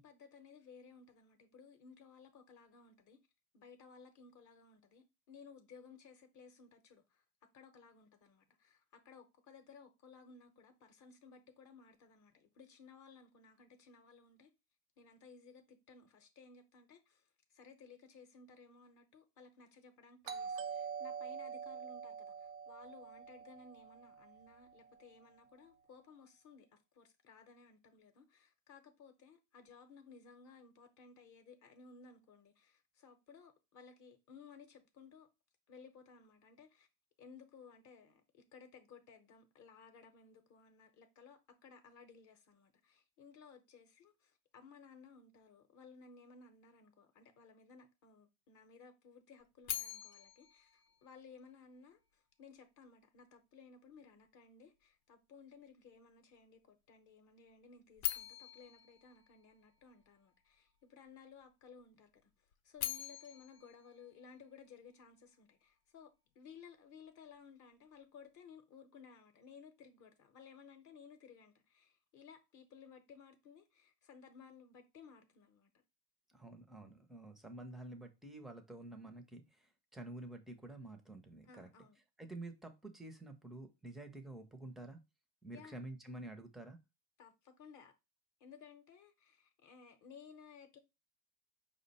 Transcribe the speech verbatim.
పద్ధతి అనేది వేరే ఉంటదనమాట. ఇప్పుడు ఇంట్లో వాళ్ళకి ఒకలాగా ఉంటది. బయట వాళ్ళకి ఇంకోలాగా ఉంటది. నేను ఉద్యోగం చేసే ప్లేస్ ఉంటది చూడు, అక్కడ ఒకలాగా ఉంటదనమాట. అక్కడ ఒక్కొక్క దగ్గర ఒక్కోలాగా ఉన్నా కూడా పర్సన్స్‌ని బట్టి కూడా మారతదనమాట. ఇప్పుడు చిన్నవాళ్ళనుకో, నాకంటే చిన్నవాళ్ళు ఉంటే నేనంత ఈజీగా తిట్టను. ఫస్ట్ ఏం చెప్తా అంటే, సరే తెలియక చేసుంటారేమో అన్నట్టు వాళ్ళకి నచ్చజెప్పడానికి ట్రై చేస్తా. నా పైన అధికారులు ఉంటారు కదా! వాళ్ళు వాంటెడ్‌గా నన్నేమన్నా అన్నా, లేకపోతే ఏమన్నా కూడా కోపం వస్తుంది. అఫ్‌కోర్స్ రాదనే అనటం లేదు. కాకపోతే ఆ జాబ్ నాకు నిజంగా ఇంపార్టెంట్ అయ్యేది అని ఉందనుకోండి. సో, అప్పుడు వాళ్ళకి హ్మ్. అని చెప్పుకుంటూ వెళ్ళిపోతా అనమాట. అంటే ఎందుకు అంటే ఇక్కడే తెగ్గొట్టేద్దాం, లాగడం ఎందుకు అన్న లెక్కలో అక్కడ అలా డీల్ చేస్తా అనమాట. ఇంట్లో వచ్చేసి అమ్మ, నాన్న ఉంటారు. వాళ్ళు నన్నేమన్నా అన్నారనుకో, అంటే వాళ్ళ మీద నాకు ఆహ్, నా మీద పూర్తి హక్కులున్నాయనుకో వాళ్ళకి. వాళ్ళు ఏమన్నా అన్నా నేను చెప్తా అనమాట. నా తప్పు లేనప్పుడు మీరు అనకండి. తప్పు ఉంటే మీరు ఇంకేమన్నా చేయండి, కొట్టండి, ఏమన్నా చేయండి నేను తీసుకుంటా. తప్పు లేనప్పుడైతే అనకండి అన్నట్టు అంటా అనమాట. ఇప్పుడు అన్నలు, అక్కలు ఉంటారు కదా! సో, వీళ్ళతో ఏమన్నా గొడవలు ఇలాంటివి కూడా జరిగే ఛాన్సెస్ ఉంటాయి. సో, వీళ్ళ వీళ్ళతో ఎలా ఉంటా అంటే వాళ్ళు కొడితే నేను ఊరుకునేదనమాట. నేను తిరిగి కొడతా. వాళ్ళేమన్నా అంటే నేను తిరిగి అంటా. ఇలా పీపుల్‌ని బట్టి మారుతుంది. సందర్భాన్ని బట్టి మారుతుందనమాట. అవును. అవును. ఆహ్, సంబంధాల్ని బట్టి, వాళ్ళతో ఉన్న మనకి చనువుని బట్టి కూడా మారుతూ ఉంటుంది. ఆ! కరెక్టే. అవును. అయితే మీరు తప్పు చేసినప్పుడు నిజాయితీగా ఒప్పుకుంటారా? మీరు యాహ్! క్షమించమని అడుగుతారా? తప్పకుండా. ఎందుకంటే ఆహ్, నేను ఎట్లా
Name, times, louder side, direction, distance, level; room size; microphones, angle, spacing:
voice 1, 0.0-3.2 3.5-14.5 15.0-35.3 35.7-36.9 37.2-75.7 81.4-82.0 85.5-85.8 87.2-87.9 88.4-90.8, left 5 dB, 45° left, 0.8 m, -59 dB
Doorbell, 20.3-24.9, right 6 dB, 70° right, 0.7 m, -45 dB
sound 1, 49.6-51.8 58.0-60.1 62.5-64.9, left 12 dB, 80° left, 0.6 m, -44 dB
voice 2, 76.3-81.7 82.2-85.0 85.4-86.8, right 2 dB, ahead, 0.5 m, -49 dB
4.9 x 2.1 x 4.0 m
supercardioid pair, 105°, 42 cm